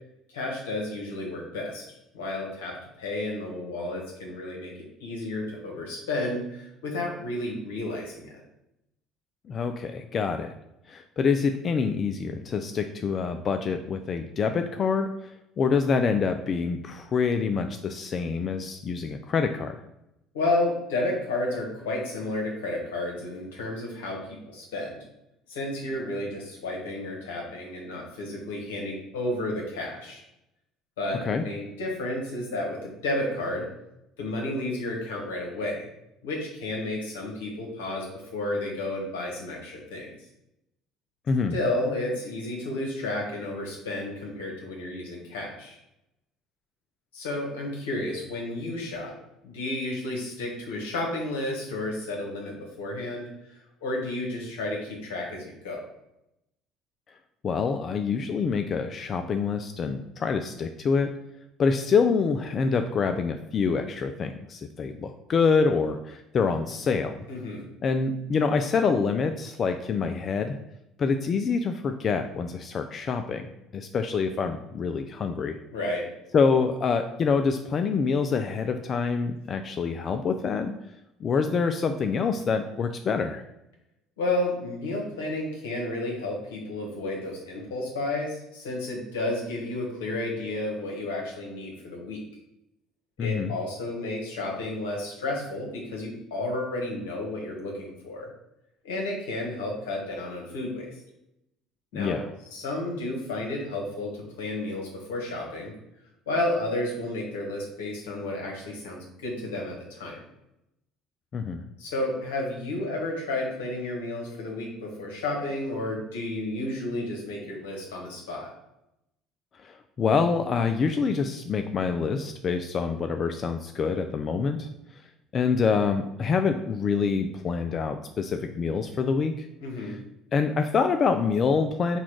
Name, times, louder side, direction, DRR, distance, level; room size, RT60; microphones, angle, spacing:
voice 1, 0.3-1.8 2.1-4.7 5.0-8.3 20.3-25.0 25.5-30.2 31.0-33.7 34.2-35.9 36.2-38.1 38.3-40.1 41.5-45.8 47.1-49.1 49.4-53.3 53.8-55.9 67.3-67.6 75.7-76.1 84.2-92.2 93.2-98.3 98.8-100.9 101.9-102.2 102.5-105.7 106.3-110.2 111.8-118.5 129.6-130.0, left 2 dB, 90° left, -1 dB, 1.1 m, -32 dB
voice 2, 9.5-10.5 10.9-19.7 31.2-31.4 41.3-41.6 57.4-61.1 61.6-67.3 67.8-70.6 71.0-75.6 76.3-80.7 81.2-83.4 93.2-93.5 101.9-102.3 111.3-111.6 119.6-124.7 125.3-129.5 129.8-129.9 130.3-132.0, left 5 dB, 45° left, 7 dB, 0.3 m, -26 dB
4.1 x 2.3 x 4.6 m, 0.85 s
hypercardioid pair, 75°, 0 cm